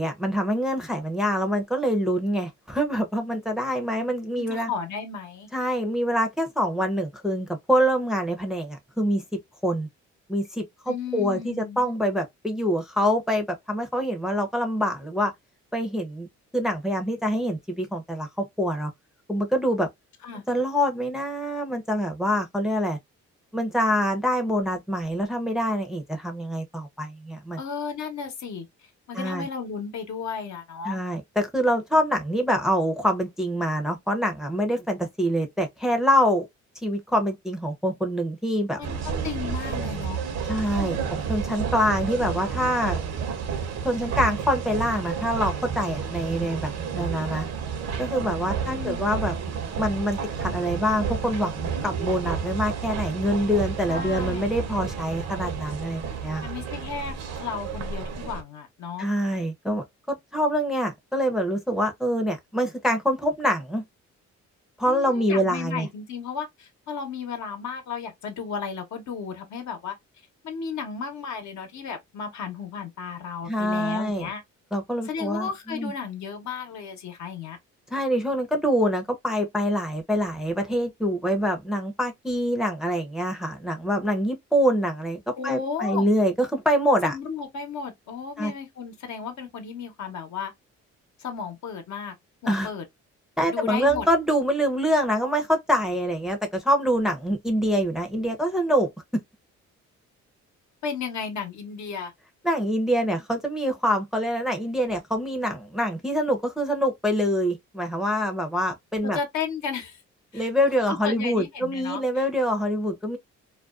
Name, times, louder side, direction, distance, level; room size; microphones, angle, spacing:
voice 1, 0.0-4.7 5.5-9.2 9.6-9.9 10.3-15.3 15.7-16.3 16.5-18.9 19.3-19.9 20.5-23.0 23.5-27.6 29.1-29.5 30.8-36.5 36.8-38.8 40.5-43.0 43.8-47.5 48.0-49.3 49.8-56.5 59.0-59.8 60.3-63.8 64.8-65.9 73.5-74.3 74.7-75.9 77.9-87.2 88.4-88.5 92.5-92.7 93.4-99.2 102.4-109.2 110.3-113.2, equal, ahead, 0.5 m, -25 dB
voice 2, 4.3-5.5 10.9-11.9 20.2-20.4 27.6-28.7 29.1-31.0 38.8-40.2 48.7-49.1 53.9-54.5 56.4-59.1 64.9-69.9 70.4-74.4 75.0-77.6 85.4-86.1 87.0-90.5 91.2-92.1 92.4-92.8 93.5-94.1 100.8-102.1 109.0-110.0 110.3-112.3, left 6 dB, 70° left, 0.8 m, -34 dB
sound 1, 38.8-58.4, right 6 dB, 60° right, 0.7 m, -31 dB
2.4 x 2.2 x 2.3 m
cardioid pair, 90°, 30 cm